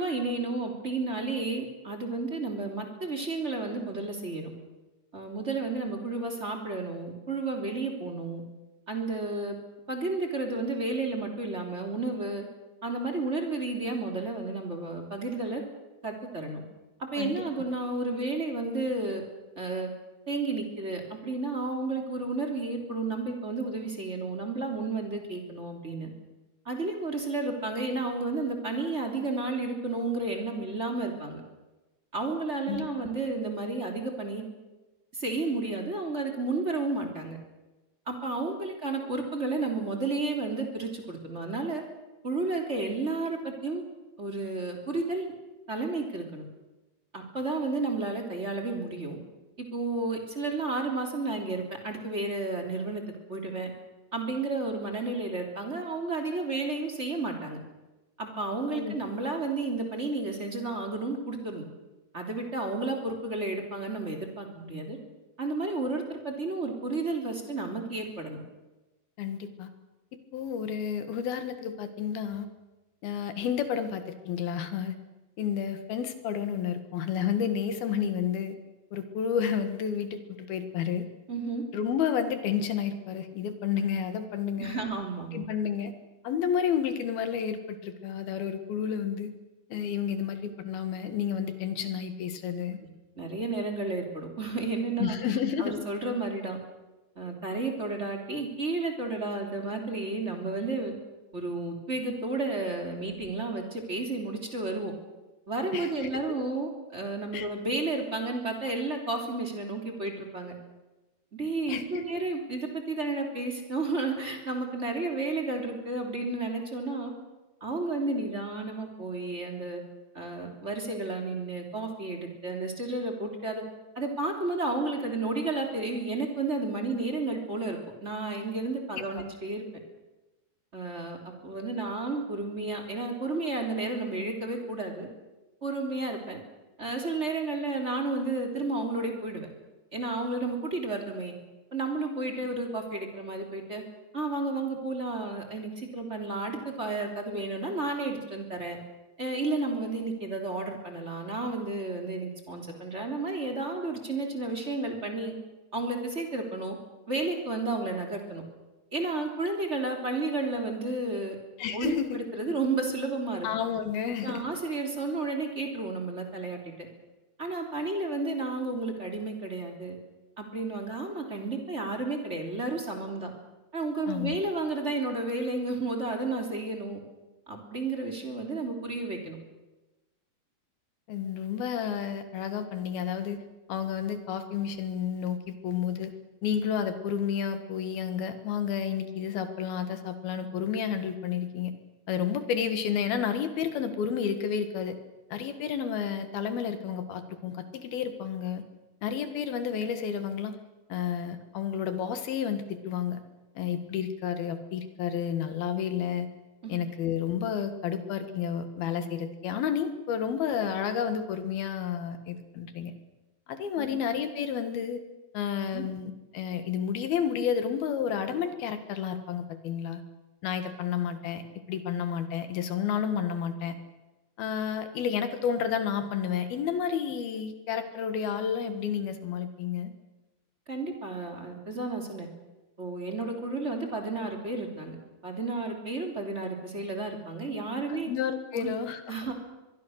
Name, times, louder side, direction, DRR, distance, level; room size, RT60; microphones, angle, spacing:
voice 1, 0.0-4.5 5.1-8.4 8.9-9.6 9.9-12.4 12.8-15.6 16.0-16.6 17.1-19.2 19.6-19.9 20.3-26.1 26.6-31.4 32.1-34.4 35.1-37.4 38.1-41.8 42.2-43.8 44.2-45.3 45.7-46.5 47.1-49.2 49.6-53.0 53.3-53.7 54.1-57.6 58.2-61.7 62.1-65.0 65.4-68.4 81.3-81.6 84.6-85.5 93.1-95.2 95.6-96.6 97.2-100.9 101.3-104.9 105.5-110.5 111.3-117.1 117.6-119.8 120.1-123.6 123.9-129.6 130.7-131.2 131.4-135.1 135.6-136.4 136.8-139.5 139.9-141.3 141.7-143.8 144.1-148.8 149.2-155.3 155.7-156.8 157.1-158.4 158.9-161.4 161.7-163.5 164.2-166.9 167.4-170.0 170.4-173.3 173.7-177.0 177.5-179.4 206.6-206.8 213.8-213.9 215.7-215.8 230.7-232.3 232.8-234.9 235.2-238.1 238.5-238.7 239.1-239.3, right 3 dB, 20° right, 2 dB, 3.0 m, -32 dB
voice 2, 69.2-69.7 70.3-72.5 73.0-75.0 75.4-78.6 78.9-81.1 81.7-84.8 85.3-85.9 86.2-89.3 89.7-92.8 95.0-95.7 105.7-106.1 107.3-107.5 111.7-112.0 161.6-162.2 163.4-164.4 174.1-174.4 181.1-183.4 183.7-186.1 186.4-191.7 192.1-195.0 195.3-198.6 199.0-200.6 200.9-203.2 203.6-206.3 206.7-212.9 213.5-215.0 215.3-220.0 220.4-221.4 221.7-223.8 224.4-229.9 237.9-239.3, left 8 dB, 70° left, 9 dB, 3.5 m, -31 dB
23.5 x 22.5 x 6.5 m, 1.1 s
omnidirectional pair, 4.6 m